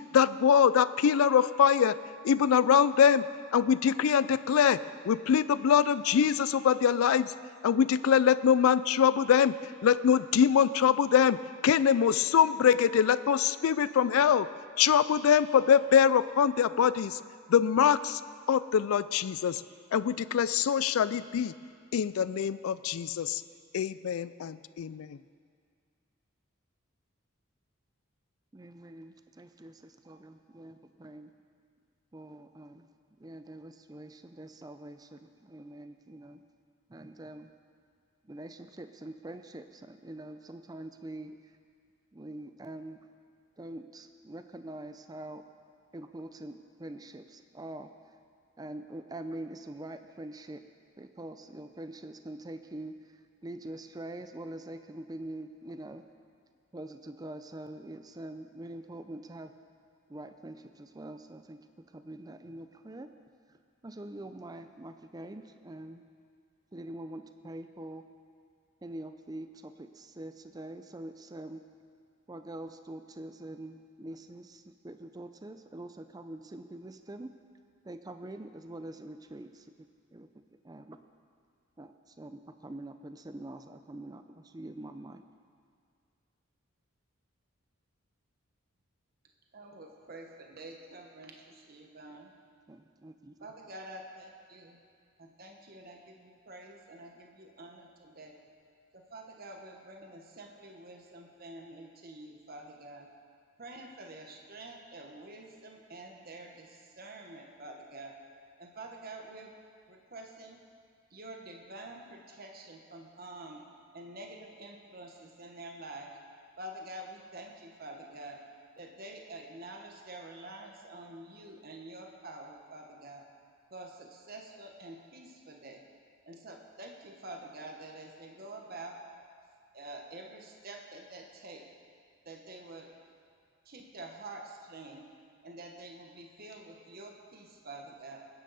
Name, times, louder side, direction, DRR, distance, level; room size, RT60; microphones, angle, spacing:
voice 1, 0.0-2.0 2.2-3.2 3.5-4.8 5.0-7.3 7.6-11.4 11.6-14.5 14.8-17.2 17.5-18.2 18.5-19.6 19.9-21.5 21.9-23.4 23.7-25.2, left 8 dB, 85° left, 16 dB, 0.4 m, -23 dB
voice 2, 28.5-31.3 32.1-32.9 33.2-36.4 36.9-37.5 38.2-41.4 42.1-43.0 43.6-45.4 45.9-47.9 48.6-50.6 51.0-56.0 56.7-59.5 60.1-61.7 61.9-63.1 63.8-66.0 66.7-68.0 68.8-71.6 72.3-77.3 77.8-81.0 81.8-85.2 92.7-93.3, right 1 dB, 20° right, 8 dB, 0.4 m, -44 dB
voice 3, 89.5-92.3 93.4-94.8 95.2-98.3 98.9-103.1 103.6-108.1 108.6-109.5 109.9-110.6 111.1-113.6 113.9-116.1 116.6-118.4 118.8-123.3 123.7-125.8 126.3-129.0 129.7-131.7 132.2-132.9 133.6-135.0 135.4-138.3, right 2 dB, 45° right, 1 dB, 1.2 m, -47 dB
21.0 x 10.0 x 4.1 m, 2.2 s
head